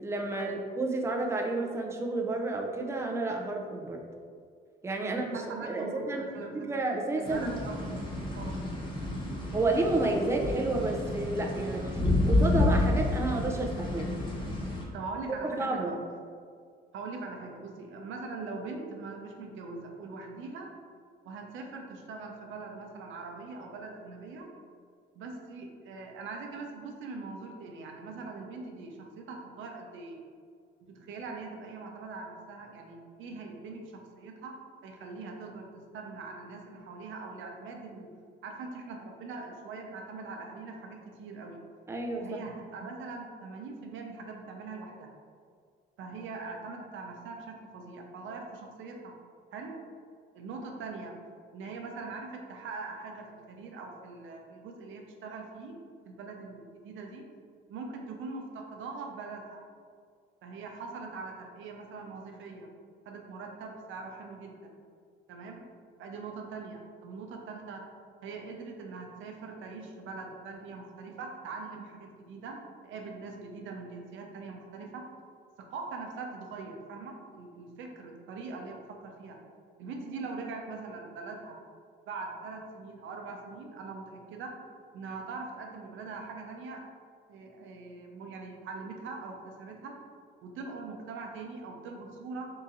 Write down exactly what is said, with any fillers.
لمّا جوزي اتعرض عليه مثلًا شغل برّه أو كده، أنا لأ بارفض برضه، يعني أنا مش أساسًا الفكرة أساسًا هو ليه مميزات حلوة بس لأ يعني قصادها بقى حاجات أنا ما اقدرش أستحملها. طب هاقول لِك على حاجة حلوة، صعبة. هاقول لِك على حاجة، بُصّي مثلًا لو بنت ما مش متجوزة ولوحديها وهتسافر تشتغل في بلد مثلًا عربية أو بلد أجنبية، بس آآ أنا عايزاكِ بس تبُصّي من منظور تاني، يعني مثلًا البنت دي شخصيتها هتتغيّر قد إيه؟ أنتِ متخيلة إن هي تبقى هي معتمدة على نفسها؟ يعني إيه هيتبني في شخصيتها هيخلّيها تقدر تستغنى عن الناس اللي حواليها أو الاعتماد ال عارفة أنتِ إحنا اتربينا شوية بنعتمد على أهالينا في حاجات كتير أوي، أيوه فهي صح. هتبقى مثلًا ثمانين في المية من الحاجات بتعملها لوحدها، فهي اعتمدت على نفسها بشكل فظيع، فغيّر في شخصيتها، حلو؟ النقطة التانية إن هي مثلًا عرفت تحقق حاجة في الcareer أو في ال في الجزء اللي هي بتشتغل فيه في البلد الجديدة دي، ممكن تكون مفتقداها في بلدها. فهي حصلت على ترقية مثلًا وظيفية، خدت مرتب سعره حلو جدًا، تمام، أدي النقطة التانية. طب النقطة التالتة، هي قدرت إنها تسافر تعيش في بلد تانية مختلفة، تتعلم حاجات جديدة، تقابل ناس جديدة من جنسيات تانية مختلفة، الثقافة نفسها بتتغير، فاهمة؟ ال الفكر، الطريقة اللي هي بتفكر فيها. البنت دي لو رجعت مثلًا بلدها بعد ثلاث سنين أو أربع سنين، أنا متأكدة إنها هتعرف تقدم لبلدها حاجة تانية آآ آآ م يعني اتعلمتها أو اكتسبتها وتنقل مجتمع تاني أو تنقل صورة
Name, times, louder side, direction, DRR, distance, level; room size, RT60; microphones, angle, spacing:
voice 1, 0.0-4.0 4.8-5.3 5.6-7.6 9.5-12.0 12.2-14.1 15.4-15.9 41.9-42.2, right 2 dB, 15° right, 1 dB, 0.5 m, -30 dB
voice 2, 5.0-6.8 7.2-8.1 8.4-8.6 14.9-16.0 16.9-20.7 21.2-24.5 25.1-30.2 30.9-38.1 38.4-41.6 42.2-45.1 46.0-49.1 49.5-49.8 50.3-51.2 51.5-55.8 56.1-57.3 57.7-59.6 60.4-62.7 63.1-64.7 65.3-65.6 66.0-67.8 68.2-75.0 75.6-79.4 79.8-81.6 82.1-84.5 84.9-86.8 87.3-90.0 90.4-92.5, right 4 dB, 80° right, 2 dB, 0.6 m, -42 dB
sound 1, 7.2-14.8, left 2 dB, 25° left, 1.0 m, -30 dB
3.8 x 2.7 x 3.8 m, 2.1 s
cardioid pair, 90°, 20 cm